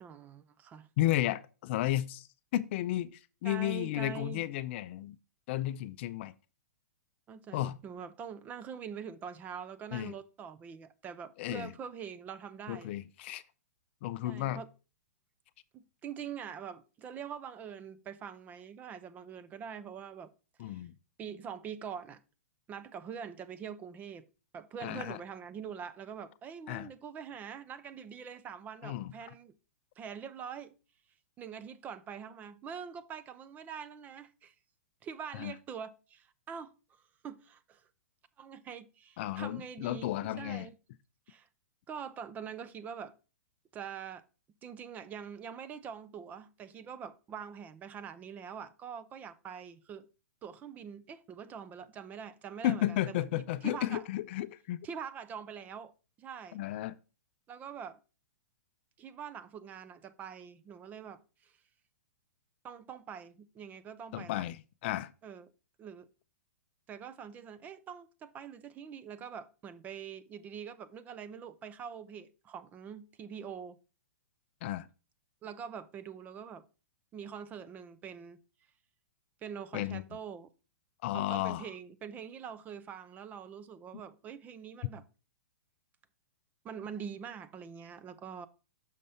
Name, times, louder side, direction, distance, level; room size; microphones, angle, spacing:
voice 1, 0.0-0.9 3.4-4.4 7.3-12.9 14.2-14.7 15.7-20.3 20.6-20.8 21.2-22.2 22.7-24.3 24.5-29.5 30.0-30.7 31.4-34.5 35.0-36.7 37.2-37.8 38.4-40.7 41.3-41.5 41.9-43.1 43.7-44.2 44.6-50.1 50.4-54.0 54.8-55.9 56.2-56.6 57.5-58.0 59.0-61.5 62.6-64.5 65.2-65.5 65.8-66.1 66.9-73.8 75.4-76.7 77.1-78.4 79.4-80.5 81.1-85.0 86.6-88.5, right 7 dB, 20° right, 0.4 m, -44 dB
voice 2, 1.0-2.3 2.5-5.2 5.5-6.3 7.5-7.8 9.9-10.1 11.4-11.7 12.7-13.4 14.0-14.6 20.6-20.9 24.8-25.2 26.7-26.9 28.8-29.1 35.3-35.5 39.2-40.7 52.6-54.8 56.5-56.9 64.1-65.1 74.6-74.9 79.7-80.0 81.0-81.7, left 14 dB, 45° left, 0.4 m, -33 dB
6.4 x 5.4 x 4.2 m
hypercardioid pair, 145°, 9 cm